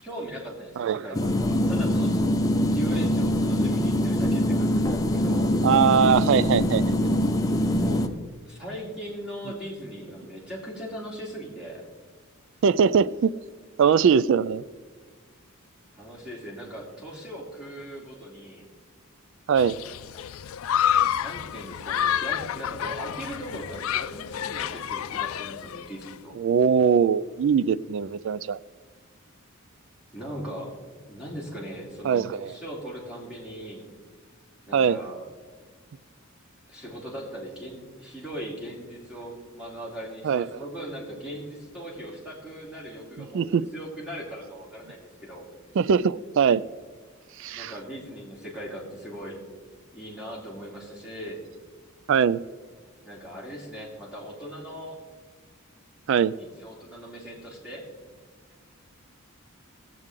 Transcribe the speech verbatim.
興味なかったです。はい、ただそのじゅうえんちょを遊びに行ってるだけって感じですけど。ああ、はいはいはい。最近のディズニーがめちゃくちゃ楽しすぎて。楽しいですよね。楽しいですね。なんか年を食うごとに。はい。何て言うんですかね。なんか飽きるところが楽しいなって気がしますね、ディズニーの。おお、いいですね、めちゃめちゃ。なんか、なんですかね、その年を取るたんびに、なんか、仕事だったり、ひどい現実を目の当たりにして、はい、その分、なんか現実逃避をしたくなる欲が本当に強くなるからかわからないんですけど、はい、なんかディズニーの世界観ってすごいいいなと思いましたし、はい、なんかあれですね、また大人の、はい、一応大人の目線として、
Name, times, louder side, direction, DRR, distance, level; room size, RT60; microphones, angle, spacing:
voice 1, 0.0-2.2 2.7-5.5 7.8-8.0 8.5-11.8 15.9-18.7 21.2-26.3 30.1-30.8 31.1-33.9 34.7-35.2 36.7-43.4 43.7-45.5 47.5-49.4 49.9-51.4 53.0-55.0 56.4-57.9, equal, 5° right, -5 dB, 2.9 m, -39 dB
sound 1, 1.1-8.1, left 1 dB, 15° left, 0.7 m, -23 dB
voice 2, 5.6-7.1 12.6-13.3 13.8-14.6 19.5-19.8 26.4-28.6 32.0-32.5 34.7-35.0 40.2-40.6 43.3-43.7 45.8-46.6 47.4-47.7 52.1-52.4 56.1-56.3, right 7 dB, 60° right, 17 dB, 0.3 m, -21 dB
Human group actions, 19.6-26.1, left 9 dB, 80° left, 0.4 m, -29 dB
18.5 x 7.7 x 3.7 m, 1.5 s
head